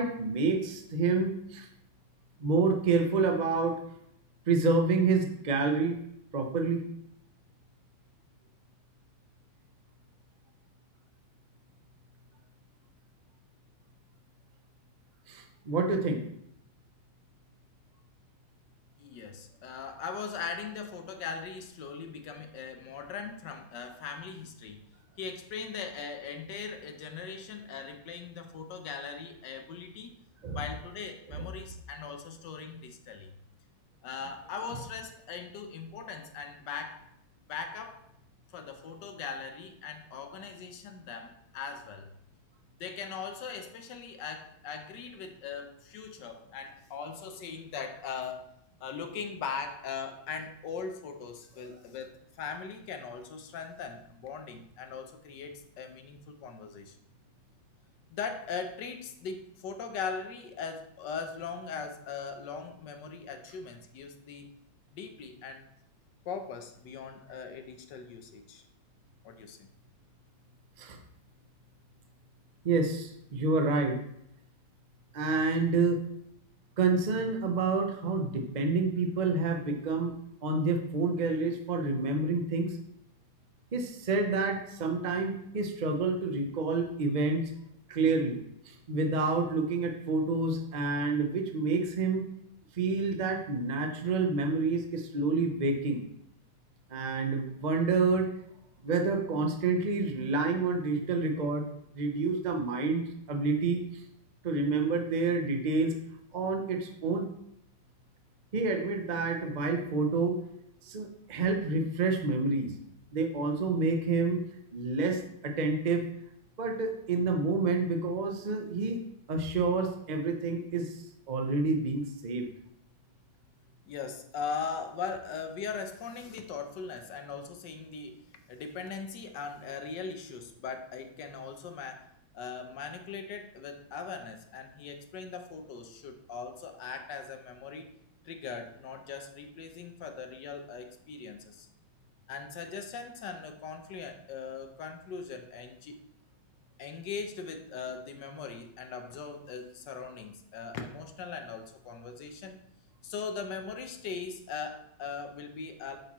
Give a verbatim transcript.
makes him more careful about preserving his gallery properly. What do you think? Yes, uh, I was adding the photo gallery is slowly becoming a modern from uh, family history. He explained the uh, entire uh, generation uh, replaying the photo gallery ability, while today memories and also storing digitally. Uh, I was stressed into importance and back backup for the photo gallery and organization them as well. They can also especially ag- agreed with uh, future and also saying that uh, uh, looking back uh, and old photos with, with family can also strengthen bonding and also creates a meaningful conversation that uh, treats the photo gallery as as long as uh, long memory achievements gives the deeply and purpose beyond uh, a digital usage. What do you say? Yes, you are right. And uh, concern about how depending people have become on their phone galleries for remembering things. He said that sometimes he struggled to recall events clearly without looking at photos, and which makes him feel that natural memories is slowly waking, and wondered whether constantly relying on digital record reduce the mind's ability to remember their details on its own. He admits that while photos help refresh memories, they also make him less attentive, but in the moment because he assures everything is already being saved. Yes, uh, well, uh, we are responding the thoughtfulness and also saying the dependency on uh, real issues, but it can also ma- uh, manipulated with awareness. And he explained the photos should also act as a memory triggered, not just replacing for the real uh, experiences. And suggestions and uh, conflu- uh, conclusion and engaged with uh, the memory and observe the surroundings uh, emotional and also conversation so the memory stays uh, uh, will be uh,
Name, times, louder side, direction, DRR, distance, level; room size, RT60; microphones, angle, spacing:
voice 1, 0.0-1.7 2.4-3.8 4.5-6.0 6.3-6.8 15.3-16.2 30.4-30.6 31.3-31.5 70.8-71.0 72.6-74.0 75.1-76.0 76.8-80.1 80.4-82.7 83.7-87.4 87.9-88.4 88.7-92.2 92.8-96.0 96.9-98.3 98.8-101.6 101.9-103.8 104.4-105.9 106.3-107.3 108.5-110.4 110.8-112.7 113.1-114.4 114.7-116.0 116.6-119.0 119.3-121.0 121.3-122.4, right 3 dB, 70° right, 4 dB, 0.4 m, -28 dB
voice 2, 19.0-24.8 25.2-30.2 30.5-33.3 34.0-37.0 37.5-38.1 38.5-42.1 42.8-48.5 48.8-52.1 52.4-57.0 58.1-64.5 64.9-65.7 66.3-68.6 69.2-69.7 123.9-128.2 128.5-132.1 132.3-137.9 138.2-141.7 142.3-146.0 146.8-152.6 153.0-156.0, left 5 dB, 65° left, 6 dB, 1.4 m, -40 dB
7.6 x 6.8 x 3.0 m, 0.74 s
omnidirectional pair, 2.2 m